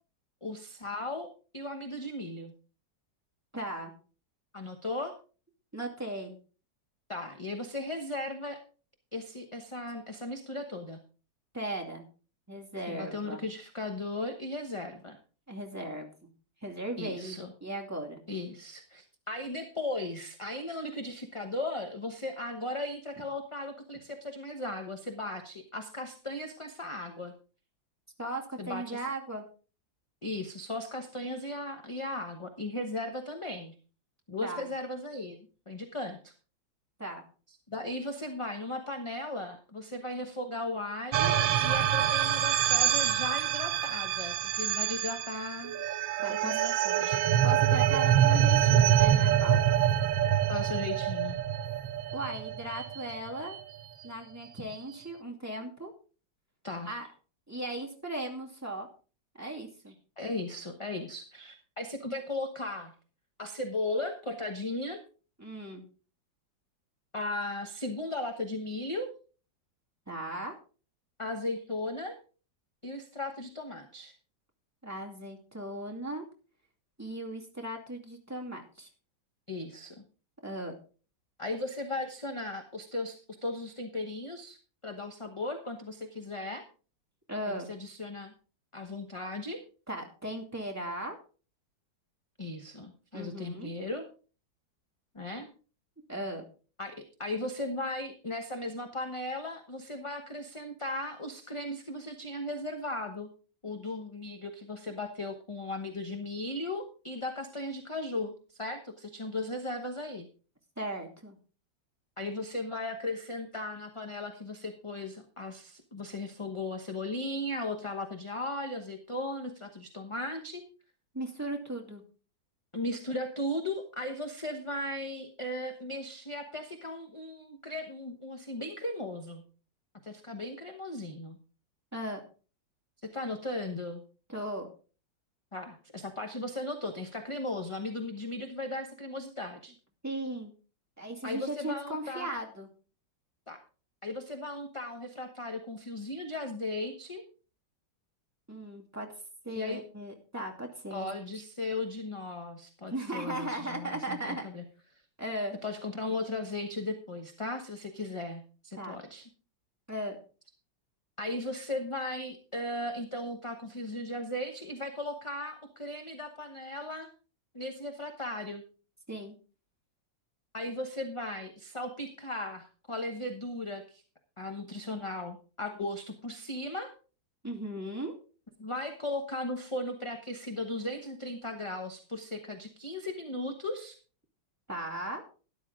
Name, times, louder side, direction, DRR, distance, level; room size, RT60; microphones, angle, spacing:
voice 1, 0.4-2.5 4.5-5.1 7.1-8.6 9.1-11.0 12.9-15.2 17.0-17.5 18.3-27.4 28.6-29.0 30.2-33.7 34.3-35.4 35.7-36.3 37.7-45.7 46.3-47.2 50.5-51.4 56.6-56.9 60.2-62.9 63.4-65.0 67.1-69.1 71.2-72.1 72.8-74.1 79.5-80.0 81.4-84.6 84.8-86.6 87.5-88.3 88.7-89.6 92.4-94.1 95.1-95.5 96.8-103.3 103.6-110.3 112.2-120.6 122.7-129.4 130.0-131.4 133.0-134.0 135.5-139.7 141.2-142.3 143.5-143.6 144.0-147.2 149.5-149.8 150.9-154.6 155.6-159.3 161.2-167.1 167.5-168.6 170.5-174.0 174.4-176.9 178.6-184.0, left 2 dB, 20° left, 5 dB, 0.9 m, -37 dB
voice 2, 3.5-3.9 5.7-6.3 11.5-12.0 12.5-13.4 15.5-16.3 16.6-18.2 28.2-29.4 34.4-34.7 37.0-37.3 46.2-46.6 47.4-49.6 52.1-53.6 54.0-55.9 56.8-57.1 57.5-58.9 59.3-59.9 65.4-65.8 70.1-70.5 74.8-76.2 77.0-78.9 80.4-80.7 87.3-87.7 89.9-91.2 93.1-93.7 96.1-96.4 110.8-111.4 121.1-122.0 131.9-132.2 134.3-134.7 140.0-140.5 141.0-142.7 148.5-149.1 149.4-151.4 152.9-154.5 155.2-155.5 158.8-159.0 159.9-160.2 169.1-169.3 177.4-178.1 184.7-185.2, right 1 dB, 10° right, -1 dB, 2.3 m, -37 dB
sound 1, 41.1-53.6, right 10 dB, 85° right, 1.5 m, -26 dB
12.5 x 11.5 x 3.7 m, 0.37 s
omnidirectional pair, 2.0 m